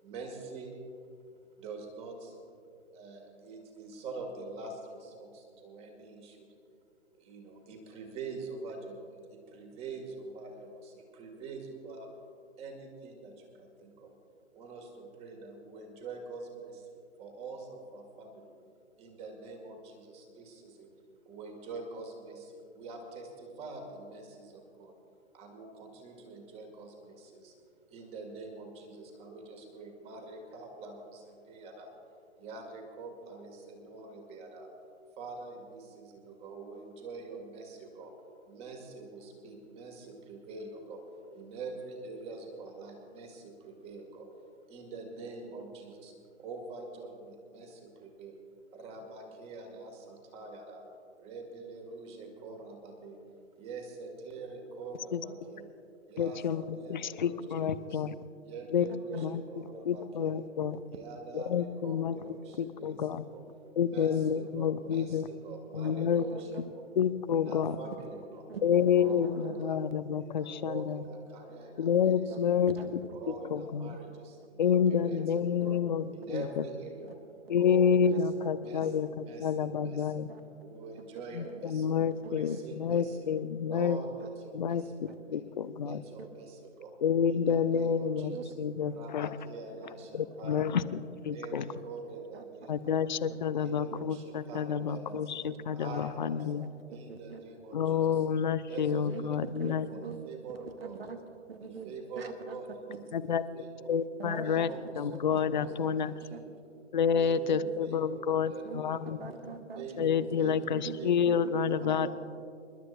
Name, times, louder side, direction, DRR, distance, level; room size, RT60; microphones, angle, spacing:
voice 1, 0.0-0.8 1.6-2.4 2.9-6.5 7.1-12.1 12.6-14.1 14.5-18.5 19.0-20.9 21.3-24.9 25.3-27.5 27.9-31.9 32.4-34.7 35.2-38.1 38.5-41.0 41.3-44.3 44.7-46.1 46.4-48.4 48.7-50.8 51.2-53.2 53.5-55.7 56.1-58.0 58.4-60.4 60.9-63.4 63.8-66.8 67.3-68.4 68.9-69.8 70.1-72.4 73.1-75.8 76.1-77.1 77.6-80.2 80.6-81.9 82.2-83.2 83.7-85.4 85.8-86.9 87.2-88.5 88.9-90.8 91.3-93.1 93.5-95.3 95.7-96.5 96.9-98.2 98.7-101.0 101.6-102.7 103.5-103.9 104.4-106.5 107.1-109.2 109.7-111.3 111.7-112.1, right 3 dB, 15° right, 3 dB, 2.0 m, -45 dB
voice 2, 56.2-58.2 58.7-58.9 59.1-59.4 59.9-60.8 61.3-62.2 62.6-63.2 63.8-65.3 65.7-66.2 67.0-67.8 68.6-71.0 71.8-72.8 73.5-74.0 74.6-76.5 77.5-80.3 81.4-84.0 84.5-86.0 87.0-89.3 90.1-91.6 92.7-96.7 97.7-99.9 103.1-103.4 103.9-104.7 105.0-106.1 106.9-109.2 110.0-112.1, left 7 dB, 40° left, 14 dB, 0.5 m, -29 dB
voice 3, 68.5-69.6 72.3-72.4 72.8-73.1 75.2-75.8 77.5-77.6 78.1-78.5 78.8-78.9 80.3-80.4 82.2-82.3 83.3-83.4 84.2-84.3 85.1-85.2 86.2-86.3 87.4-87.6 88.3-88.5 92.3-92.7 93.3-93.4 93.9-94.0 95.5-95.6 96.4-96.7 97.1-97.4 99.1-99.3 99.5-100.2 100.8-101.2 101.5-102.6 102.9-103.1 104.2-104.7 105.3-105.7 106.3-106.4 107.1-107.2 107.5-107.7 108.6-109.9 110.2-112.1, right 5 dB, 50° right, 7 dB, 1.3 m, -45 dB
28.5 x 12.0 x 2.6 m, 2.4 s
figure-of-eight pair, 125°, 37 cm